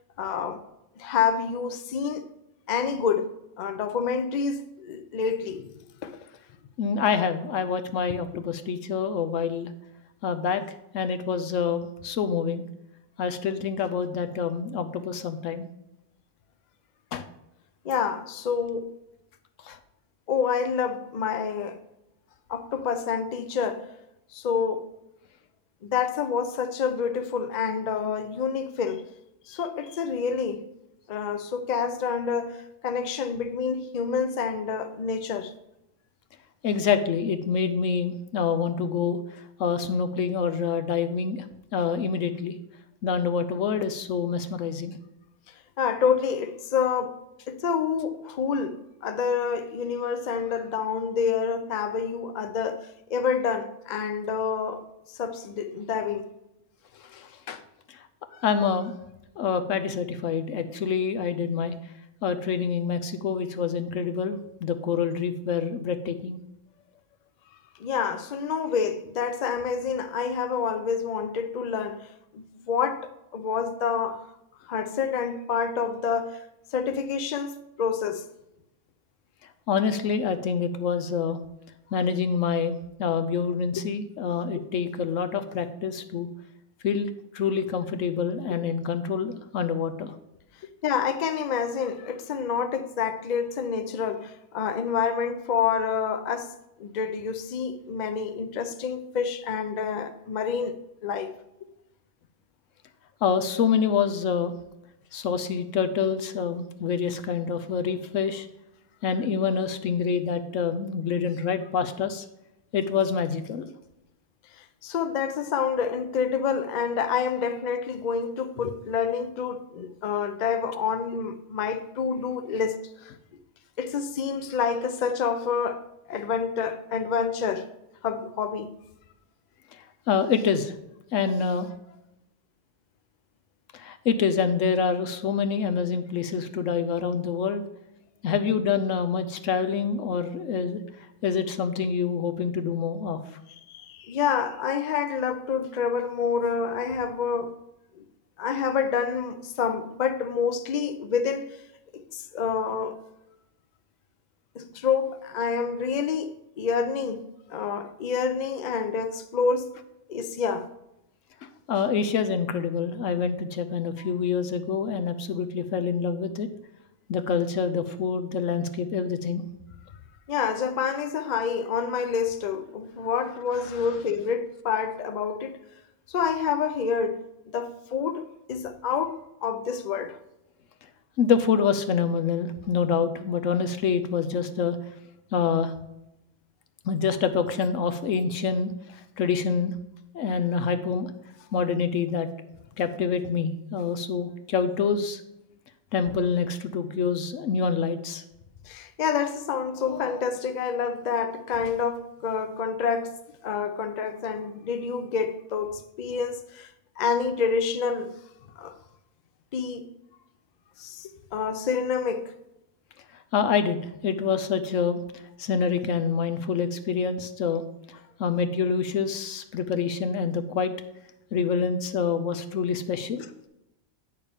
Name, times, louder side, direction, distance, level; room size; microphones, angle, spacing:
voice 1, 0.2-0.6 1.0-2.3 2.7-6.2 8.1-8.4 17.8-18.9 20.3-21.8 22.5-23.9 24.3-24.9 25.8-29.1 29.5-30.7 31.1-35.5 45.8-47.2 47.5-54.8 55.2-56.3 67.8-74.3 74.6-76.4 76.7-78.2 90.8-101.3 114.6-123.1 123.8-127.7 128.0-128.7 143.7-147.6 148.4-151.6 151.9-153.0 154.5-159.7 160.1-160.7 170.3-175.6 176.1-180.2 198.7-208.2 208.6-208.8 209.5-209.9 210.8-212.3, left 6 dB, 50° left, 0.5 m, -28 dB
voice 2, 6.8-9.7 10.2-10.6 10.9-12.6 13.2-15.7 17.1-17.2 19.6-19.8 36.6-41.5 41.7-42.5 43.0-45.0 57.0-57.6 57.9-58.1 58.4-59.0 59.4-61.7 62.2-66.4 79.7-81.4 81.9-86.3 86.8-90.1 103.2-104.5 105.1-108.5 109.0-112.2 112.7-113.7 130.1-130.8 131.1-131.7 133.7-137.6 138.2-140.8 141.2-143.2 161.7-166.5 167.1-169.4 173.7-173.8 181.2-184.8 185.3-185.7 186.8-188.7 189.2-189.7 190.1-191.1 191.5-192.3 192.8-195.2 195.9-198.2 213.3-220.7 221.3-223.2, left 6 dB, 85° left, 1.1 m, -26 dB
8.5 x 6.4 x 3.5 m
omnidirectional pair, 1.3 m